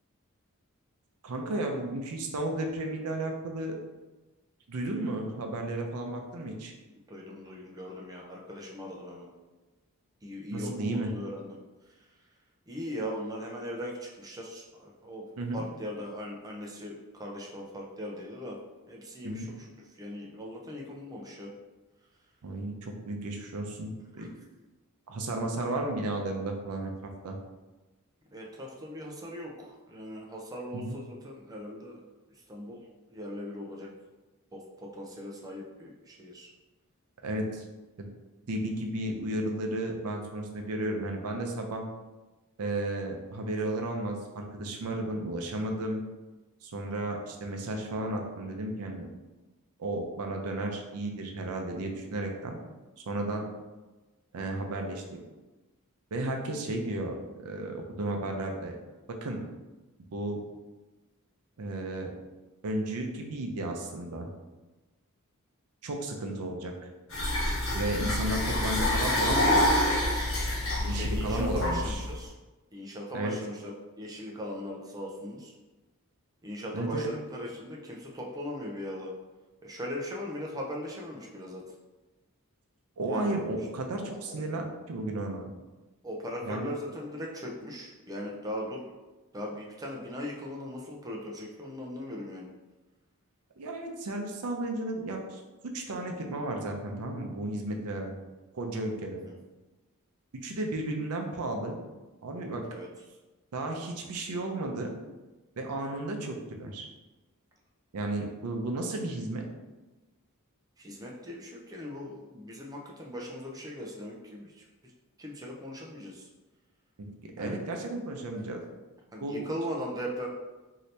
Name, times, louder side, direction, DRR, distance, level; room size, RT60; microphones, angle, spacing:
voice 1, 1.2-3.7 4.7-6.7 10.5-11.1 15.4-15.6 19.2-19.5 22.4-24.3 25.1-27.4 30.7-31.0 37.2-37.6 38.0-38.1 38.5-41.9 42.6-46.0 46.6-49.1 49.8-52.6 53.1-53.4 54.3-55.0 56.1-58.7 59.1-59.4 60.1-60.4 61.6-62.1 62.6-64.3 65.8-66.7 67.7-70.0 70.9-72.0 73.1-73.3 76.7-77.1 83.0-85.5 86.4-86.7 93.6-98.2 98.5-99.3 100.3-101.8 102.2-102.7 103.5-105.0 105.6-106.9 107.9-109.4 117.0-118.6 119.2-119.4, right 2 dB, 85° right, 3 dB, 0.5 m, -33 dB
voice 2, 7.1-9.3 10.2-11.6 12.7-18.6 18.9-19.7 19.9-21.5 24.2-24.3 28.3-32.0 32.5-32.8 33.1-33.9 34.5-36.5 70.8-72.3 72.7-75.5 76.4-79.1 79.6-81.6 83.1-83.4 84.4-84.5 86.0-88.9 89.3-92.5 102.7-102.9 110.8-114.6 115.2-116.3 117.4-117.6 118.3-118.4 119.1-120.3, equal, 15° right, -1 dB, 0.4 m, -39 dB
sound 1, 67.1-72.2, left 1 dB, 60° left, 0.9 m, -27 dB
2.7 x 2.7 x 3.2 m, 1.2 s
head